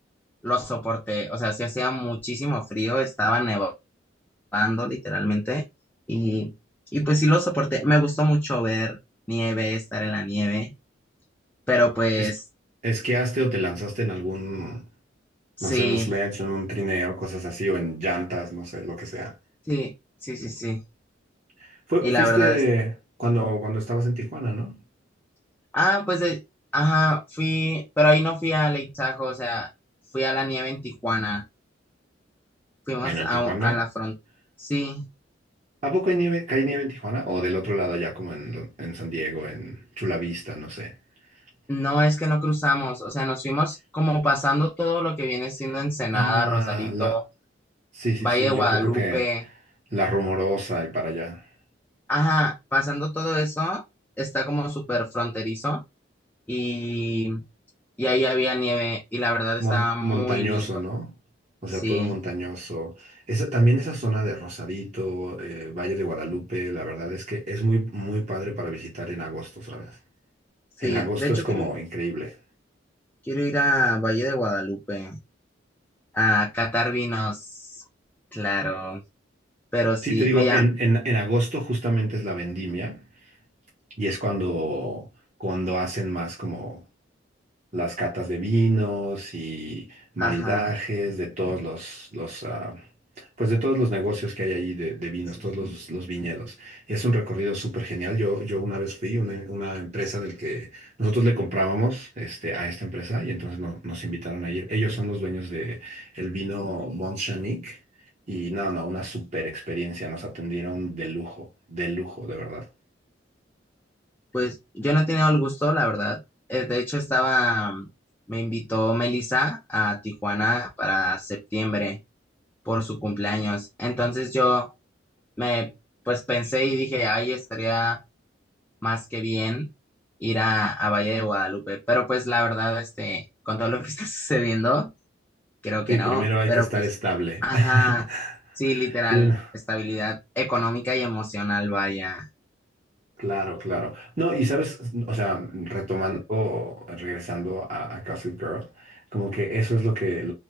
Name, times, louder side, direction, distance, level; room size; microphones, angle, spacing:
voice 1, 0.4-3.7 4.5-5.6 6.1-6.5 6.9-9.0 9.3-10.7 11.7-12.4 15.6-16.1 19.7-19.9 20.2-20.8 22.0-22.6 25.7-26.4 26.7-29.7 30.1-31.4 32.9-34.1 34.6-35.0 41.7-47.2 48.2-49.4 52.1-53.8 54.2-55.8 56.5-57.4 58.0-60.7 61.7-62.1 70.8-71.7 73.2-75.2 76.1-77.8 78.3-79.0 79.7-80.6 90.2-90.7 95.6-95.7 114.3-116.2 116.5-117.9 118.3-122.0 122.7-124.7 125.4-125.7 126.1-128.0 128.8-129.7 130.2-134.9 135.6-136.8 137.4-138.0 138.6-139.3 139.7-142.2, left 1 dB, 10° left, 0.4 m, -25 dB
voice 2, 12.8-14.8 15.6-19.3 21.6-22.9 23.2-24.8 33.0-33.8 35.8-40.9 46.1-47.2 47.9-49.3 49.9-51.5 59.6-61.1 61.6-70.0 70.8-72.3 80.0-83.0 84.0-85.1 85.4-86.8 87.7-92.9 93.2-107.8 108.3-112.7 135.9-139.5 143.2-150.3, right 1 dB, 40° right, 0.9 m, -27 dB
3.3 x 2.1 x 3.0 m
head